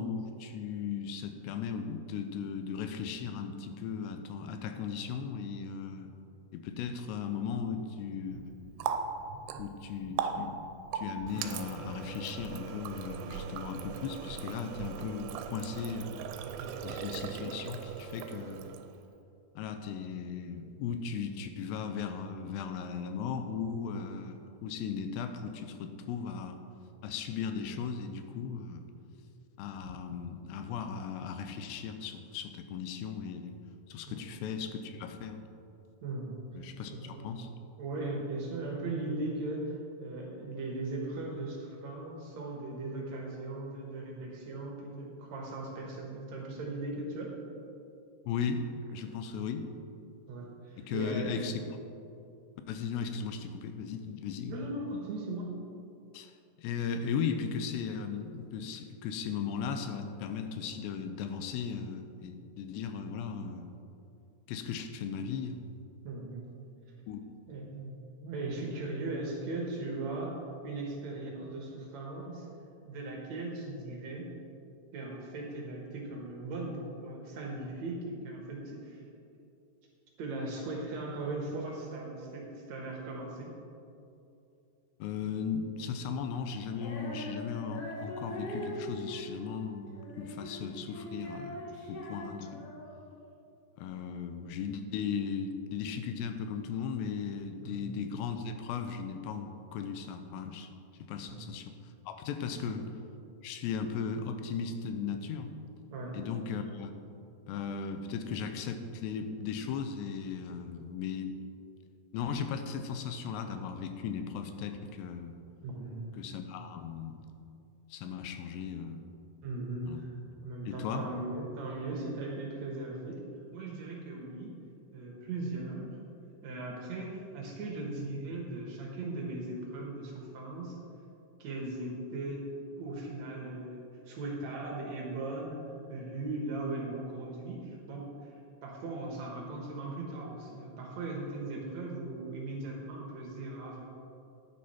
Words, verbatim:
où tu, ça te permet de, de, de réfléchir un petit peu à, ton, à ta condition et, euh, et peut-être à un moment où tu, où tu, tu, tu es amené à, à réfléchir un peu, justement un peu plus, parce que là tu es un peu coincé dans une situation qui fait que voilà, t'es, où tu, tu vas vers, vers la, la mort, ou euh, où c'est une étape où tu te retrouves à, à subir des choses et du coup euh, à, à avoir à, à réfléchir sur, sur ta condition et sur ce que tu fais, ce que tu vas faire. Mmh. Je sais pas ce que tu en penses. Oui, bien sûr, un peu l'idée que euh, les, les épreuves de souffrance sont des, des occasions de, de réflexion puis de croissance personnelle. C'est un peu ça l'idée que tu as? Oui, je pense que oui. Ouais. Et que, Et, euh, et que c'est... Vas-y, non, excuse-moi, je t'ai coupé. Vas-y, vas-y. non, non, non, continue, c'est moi. Et, euh, et oui, et puis que, c'est, euh, que, c'est- que ces moments-là, ça va te permettre aussi de- d'avancer euh, et de dire, euh, voilà, euh, qu'est-ce que je fais de ma vie? Mhm. Ou- Euh, Oui, je suis curieux, est-ce que tu as une expérience de souffrance de laquelle tu dirais qu'en fait, elle a été comme bonne pour toi, salvifique, et qu'en fait, tu te la souhaiterais encore une fois si tu si t'avais recommencé? Euh, sincèrement, non, j'ai jamais, eu- j'ai jamais en- encore vécu quelque chose de suffisamment qui me fasse souffrir euh, au point de. Euh, j'ai eu des, des difficultés un peu comme tout le monde, mais des, des grandes épreuves, je n'ai pas connu ça. Enfin, je j'ai pas la sensation. Alors peut-être parce que je suis un peu optimiste de nature, Ouais. et donc euh, euh, peut-être que j'accepte les- des choses, et, euh, mais non, j'ai pas cette sensation-là d'avoir vécu une épreuve telle que, Mhm. que ça m'a ça m'a changé. euh, Mhm. voilà. En même Et temps, tant toi? mieux, tant mieux si tu as été préservé. Moi, je dirais que oui, euh, plusieurs. Euh, après, à ce que je dirais de chacune de mes épreuves de souffrance, qu'elles étaient au final euh, souhaitables et bonnes vu là où elles m'ont conduit. Bon, parfois on s'en rend compte seulement plus tard aussi, hein. Parfois il y a certaines épreuves où immédiatement on peut se dire, ah,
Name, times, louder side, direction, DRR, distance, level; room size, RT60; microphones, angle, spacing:
voice 1, 0.0-6.1 6.5-8.5 9.6-10.6 10.9-16.2 16.8-18.8 19.6-26.6 27.0-28.8 29.6-33.5 33.9-35.4 36.6-37.5 48.3-48.6 48.9-49.7 50.9-51.8 52.7-54.6 56.1-56.3 56.6-63.7 64.5-65.6 67.1-67.2 85.0-91.6 91.9-92.6 93.8-100.7 101.0-101.8 102.1-102.9 103.4-105.5 106.1-107.0 107.5-111.3 112.1-115.3 116.2-117.2 117.9-119.0 119.9-120.0 120.7-121.1, left 6 dB, 80° left, 7 dB, 2.7 m, -37 dB
Water tap faucet, 8.3-19.1, right 7 dB, 85° right, 2.8 m, -39 dB
voice 2, 16.6-17.0 34.1-34.3 36.0-36.4 36.9-37.5 37.8-47.3 50.3-51.5 54.5-55.5 66.0-66.4 67.5-72.5 72.9-74.3 74.9-79.0 80.2-83.5 97.6-97.9 101.2-101.5 102.6-102.8 105.9-106.2 115.6-116.0 119.4-120.1 120.4-123.2 123.5-124.5 124.9-126.0 126.4-130.8 131.4-132.4 132.8-135.6 135.9-138.1 138.6-143.9, right 2 dB, 65° right, -1 dB, 1.8 m, -38 dB
Female singing, 86.7-93.2, equal, 50° left, 2.1 m, -42 dB
11.0 x 10.0 x 4.3 m, 2.7 s
omnidirectional pair, 5.0 m